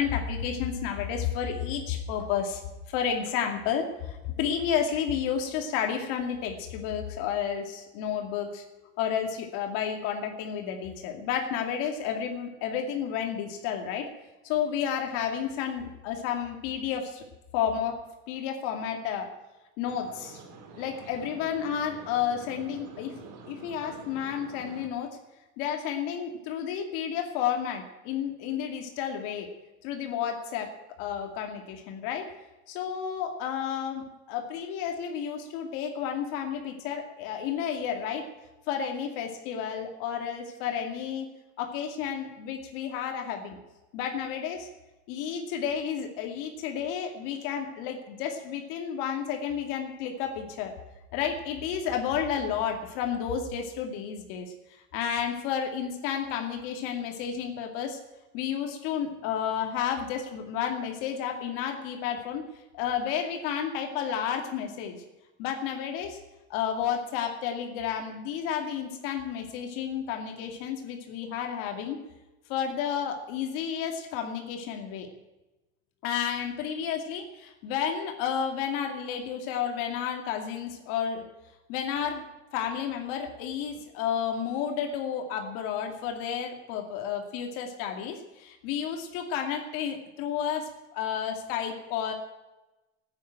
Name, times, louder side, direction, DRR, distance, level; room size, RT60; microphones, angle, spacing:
voice 1, 0.0-2.6 2.9-14.1 14.4-17.2 17.5-18.0 18.3-19.3 19.8-20.4 20.8-23.1 23.5-25.1 25.6-29.5 29.8-30.7 31.0-32.3 32.7-38.2 38.7-41.3 41.6-43.6 43.9-44.7 45.1-50.7 51.1-58.0 58.3-62.4 62.7-65.0 65.4-66.2 66.5-72.0 72.5-75.1 76.0-81.2 81.7-82.2 82.5-92.1, left 8 dB, 85° left, 3 dB, 2.5 m, -31 dB
sound 1, 19.9-24.9, right 3 dB, 75° right, 4.0 m, -47 dB
15.0 x 9.6 x 9.0 m, 1.0 s
cardioid pair, 155°, 31 cm